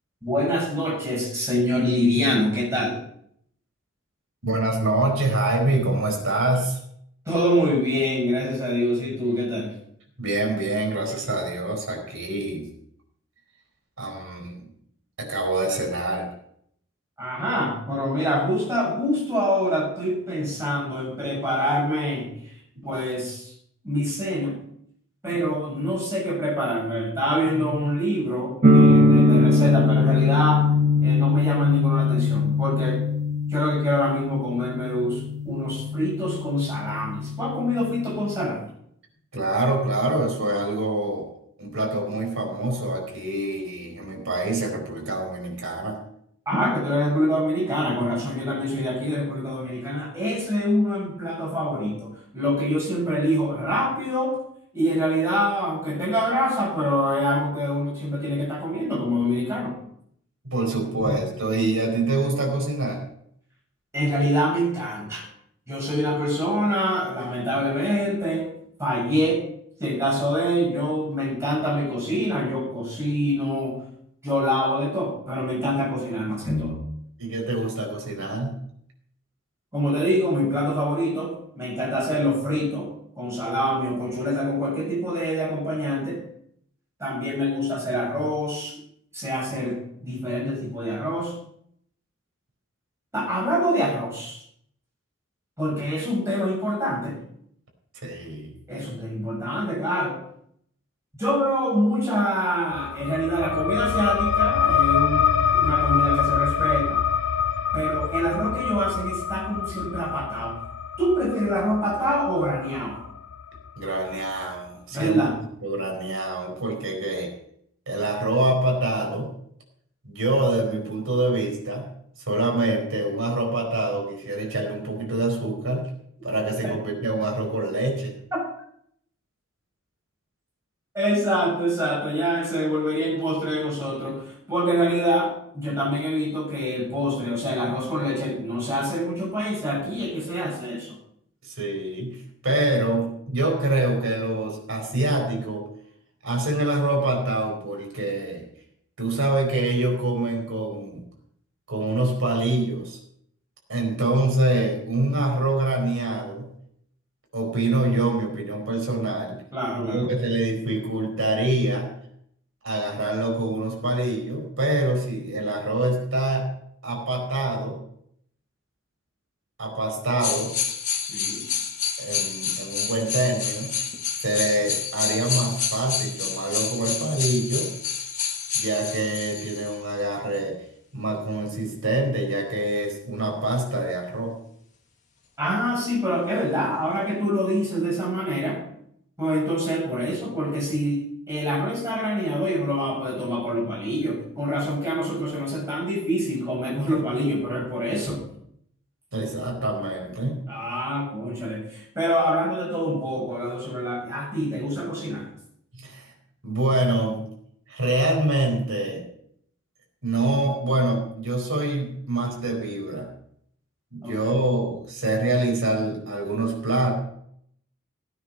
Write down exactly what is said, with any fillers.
Buenas noches, señor Liriano, ¿qué tal? Buenas noches, Javi, ¿cómo estás? Todo muy bien, gracias a Dios. ¿Y tú, qué tal? Bien, bien, gracias a Dios. Aquí am, acabo de cenar. Ajá, pero mira, justo, justo ahora estoy pensando en prepararme, pues, mi cena, pero no sé qué prepararme. Estaba viendo un libro eh, de, de recetas, pero en realidad eh, no me llama ninguna atención, porque yo lo que quiero ahora mismo comerme unos, unos fritos con salamis. ¿Cuál has comido fritos con salami? Claro, claro, eso es algo, un plato muy famoso aquí en mi país, en República Dominicana. Ah, que tú eres de República Dominicana, con razón, yo también soy de aquí, de República Dominicana. Ese es uno de mis platos favoritos. Lo que yo siempre elijo rápido y en realidad, aunque tenga grasa, pero es algo que uno siempre tiene que estar comiendo como dominicano. Por supuesto, ¿y a ti te gusta cocinar? En realidad me encanta. Yo soy una persona, lamentablemente, fallé. Si en caso de, yo me encanta mi cocina, yo cocino, yo lavo de todo, pero me encanta cocinar más que todo. ¿Y qué te gusta cocinar? Como te digo, mi plato favorito, me encanta hacerlo frito, con salami o con chuleta, con cualquier tipo de, de acompañante. También me gusta hacer arroz, sé hacer diferentes tipos de arroz. Ah, hablando de arroz, porque es un tema importante, Sí. es un tema importante, claro. Yo veo mucha, en realidad la comida asiática es un- una comida que se respeta, pero el arroz que ellos hacen está como siempre apatado. ¿Tú prefieres el arroz patado o graneado? Graneado, ¿Verdad? cien por ciento graneado, porque ¿qué? El arroz apatado. Yo, desde mi punto de vista, solamente un arroz patado quisiera echarle un poquito de azúcar para que se convierta en un arroz con leche. Exacto, exacto, ya se volvería el postre de nosotros, porque en realidad yo también he visto que el postre, o sea, el arroz con leche, no se hace en muchos países, aquí es que se hace eso. Sí, pero yo creo que los asiáticos hacen el arroz patado porque tú sabes que ellos comen con, con unos palillos. Entonces, un arroz graneado, opino yo, mi opinión personal, Claro, yo creo que claro. se le dificultaría agarrarlo con unos palillos, pero si el arroz está apatado, apastado, en, en un buen término, se le haría más fácil tomarlo con el palillo, ya que tiene un agarre más consistente, ya que es una pasta de arroz. Ah, sí, pero es verdad, ahora que tú lo dices de esa manera, pues entonces por eso, porque si el arroz está graneado, yo no lo vamos a poder tomar con los palillos, con razón que a nosotros se nos hace tan difícil comer con los palillos, pero es por eso. Exactamente. Ah, cónchale. Pero hablando de todo un poco, hablando sobre la... ¿A ti te gusta cocinar? Bueno, realmente no, bueno, yo soy más de vibra. Ok. Yo sé realizar algunos platos,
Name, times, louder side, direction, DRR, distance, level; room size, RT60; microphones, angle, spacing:
voice 1, 0.2-3.0 7.3-9.7 17.2-22.4 22.8-23.5 23.8-24.6 25.2-30.7 31.0-33.0 33.5-38.6 46.5-54.4 54.7-59.7 61.0-61.1 63.9-65.3 65.7-68.5 68.8-69.5 69.8-73.8 74.2-76.8 79.7-82.9 83.2-86.2 87.0-88.7 89.1-91.4 93.1-94.4 95.6-97.2 98.7-100.2 101.2-107.0 107.7-110.6 111.0-113.0 114.9-115.3 126.6-126.7 130.9-141.0 159.5-160.1 171.1-171.4 185.4-188.6 189.2-198.2 200.5-205.3 214.0-214.1, equal, 15° right, -4 dB, 7.7 m, -25 dB
voice 2, 4.4-6.8 10.2-12.7 14.0-14.7 15.2-16.3 22.7-22.9 37.1-37.3 39.3-41.3 41.6-46.0 60.4-63.0 77.2-78.6 98.0-98.5 113.8-115.4 115.6-117.3 117.9-119.3 120.0-121.9 122.3-125.9 126.2-128.1 141.4-145.6 146.2-148.4 149.0-151.0 151.7-153.0 153.7-156.5 157.3-159.4 159.8-161.9 162.6-166.5 166.8-167.8 169.6-170.6 172.0-173.8 174.2-177.7 178.5-180.6 180.9-184.4 199.1-200.4 205.7-206.1 206.4-207.2 207.7-209.0 210.0-213.1 213.9-217.0, right 2 dB, 85° right, 1 dB, 4.5 m, -25 dB
sound 1, 28.6-38.4, left 3 dB, 40° right, 0.9 m, -21 dB
sound 2, 102.7-113.9, left 7 dB, 90° left, 0.6 m, -25 dB
sound 3, 170.2-179.8 180.3-180.4, left 7 dB, 35° left, 1.6 m, -28 dB
16.0 x 9.7 x 5.5 m, 0.67 s
head